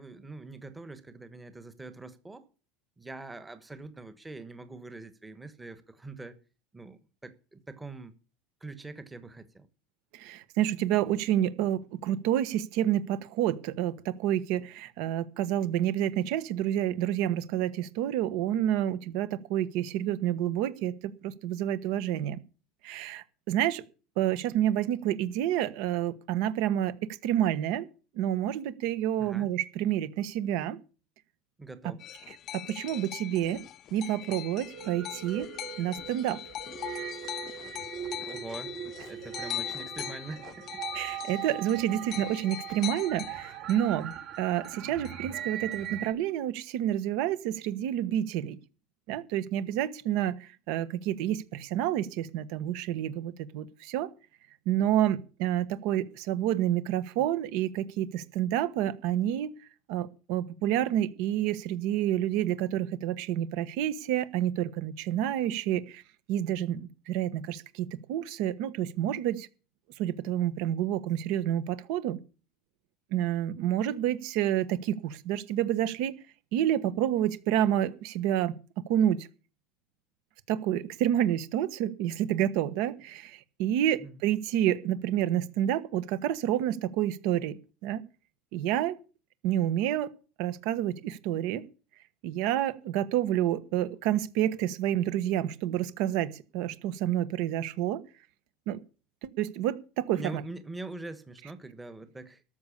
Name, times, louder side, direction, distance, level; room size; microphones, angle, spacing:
voice 1, 0.0-2.4 3.0-6.4 6.7-8.1 8.6-9.7 29.2-29.5 31.6-32.0 38.2-38.8 39.1-40.8 84.0-84.1 100.2-102.4, right 3 dB, 10° right, 1.2 m, -43 dB
voice 2, 10.1-22.4 22.8-23.8 24.2-27.9 28.1-30.8 32.5-33.6 33.9-35.5 35.8-36.4 40.9-48.6 49.1-54.1 54.7-59.5 59.9-66.0 66.3-69.5 70.0-72.2 73.1-76.1 76.5-78.5 78.9-79.3 80.5-88.0 88.5-88.9 89.4-90.1 90.4-91.6 92.2-98.0 98.7-98.8 99.4-100.4, right 11 dB, 65° right, 1.2 m, -29 dB
sound 1, 32.0-44.7 45.0-46.1, left 12 dB, 35° left, 0.7 m, -41 dB
sound 2, 34.7-46.1, right 11 dB, 45° right, 2.1 m, -40 dB
13.5 x 6.8 x 8.5 m
supercardioid pair, 145°, 0 cm